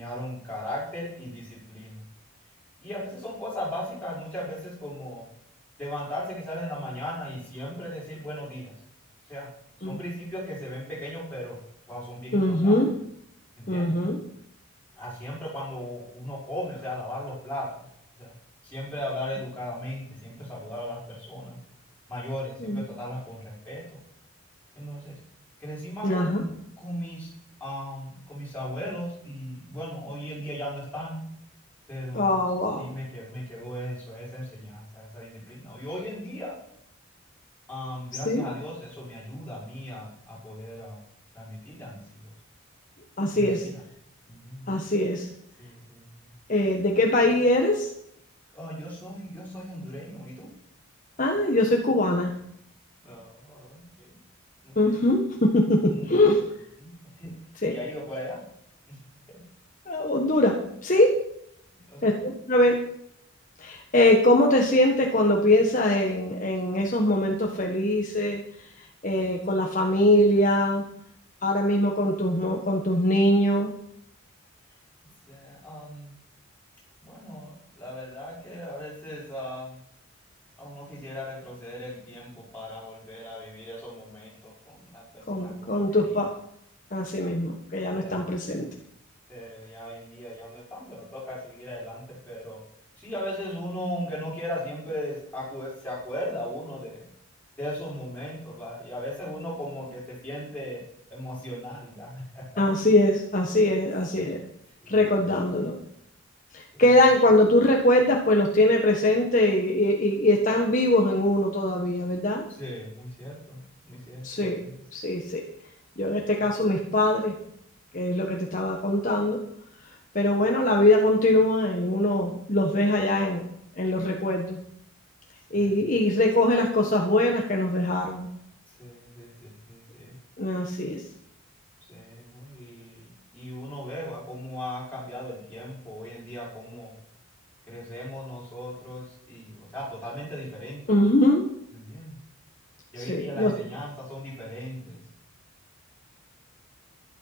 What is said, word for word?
un carácter y disciplina. Y a veces son cosas básicas, muchas veces como levantarse quizás en la mañana y siempre decir buenos días. O sea, son principios que se ven pequeños, pero wow, son bien importantes. ¿Entiendes? Uh-huh. A siempre cuando uno come, o sea, lavar los platos, o sea, siempre hablar educadamente, siempre saludar a las personas mayores, siempre tratarlas con respeto. Entonces, crecí más uh-huh. con, mis, um, con mis abuelos y bueno, hoy en día ya no están, pero oh, wow. sí, me, me quedó eso, esa enseñanza, esa disciplina. Y hoy en día, um, gracias sí. a Dios, eso me ayuda a mí a, a poder uh, transmitirle a mis hijos. Así es, uh-huh. así es. Sí, sí. Eh, ¿De qué país eres? Oh, yo soy, yo soy hondureño, ¿y tú? Ah, yo soy cubana. Uh-huh. sí. ¿Y ahí por allá? Honduras, sí. A ver, eh, ¿cómo te sientes cuando piensas en, en esos momentos felices, eh, con la familia, ahora mismo con tus, ¿no? con tus niños? Um, bueno, la verdad que a veces um, uno quisiera retroceder el tiempo para volver a vivir esos momentos con las personas. Con, con tus papás, así mismo, que ya no están presentes. Y a veces uno, aunque no quiera, siempre se acuerda uno de, de esos momentos, ¿verdad? Y a veces uno como que se siente emocional, ¿verdad? Así es, así es, así es, recordándolo. Quedan, cuando tú recuerdas, pues los tienes presentes y, y, y están vivos en uno todavía, ¿verdad? Sí, muy cierto, muy cierto. Sí, sí, sí. Yo en este caso mis padres, que es lo que te estaba contando, pero bueno, la vida continúa y uno los deja ya en, en los recuerdos. Y, y recoge las cosas buenas que nos dejaron. Sí, sí, sí, sí. Así es. Sí, y, y uno ve ¿va? Cómo ha cambiado el tiempo hoy en día, cómo crecemos nosotros, y, o sea, totalmente diferente. Uh-huh. Y hoy en sí, día las los... enseñanzas son diferentes.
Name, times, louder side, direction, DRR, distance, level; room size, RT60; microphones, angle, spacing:
voice 1, 0.0-2.0 2.8-5.3 5.8-8.7 9.3-9.5 9.8-11.6 11.9-12.8 13.6-14.0 14.9-17.8 18.2-18.3 18.6-21.6 22.1-24.0 24.7-25.2 25.6-27.3 27.6-31.2 31.9-32.3 32.8-36.6 37.7-41.0 41.3-42.2 43.3-43.8 44.3-44.7 45.6-46.3 48.5-50.5 53.0-54.2 54.6-54.9 55.9-56.2 56.8-56.9 57.2-57.3 57.7-58.4 58.9-59.0 59.3-59.4 61.7-62.1 75.0-76.2 77.0-79.8 80.6-86.2 87.9-88.2 89.3-92.6 93.0-97.0 97.6-100.8 101.1-102.6 104.2-104.4 104.8-105.3 106.7-106.8 112.6-114.7 125.5-125.7 128.7-130.2 131.9-137.0 137.7-141.0 141.7-142.2 142.9-145.0, equal, 10° left, -6 dB, 6.3 m, -37 dB
voice 2, 12.3-12.9 13.7-14.2 22.6-22.8 26.0-26.4 32.1-32.9 38.2-38.4 43.2-43.7 44.7-45.3 46.5-47.9 51.2-52.3 54.7-56.4 57.6-57.7 59.9-61.2 62.0-62.8 63.6-70.8 71.4-73.7 85.3-86.3 86.9-88.7 102.6-104.4 104.9-105.8 106.5-112.4 114.2-114.6 114.9-115.4 116.0-117.3 117.9-119.4 120.1-123.4 123.8-124.6 125.5-128.3 130.4-131.0 140.9-141.4 143.0-143.5, left 1 dB, 40° left, 1 dB, 1.5 m, -22 dB
12.0 x 12.0 x 5.8 m, 0.71 s
head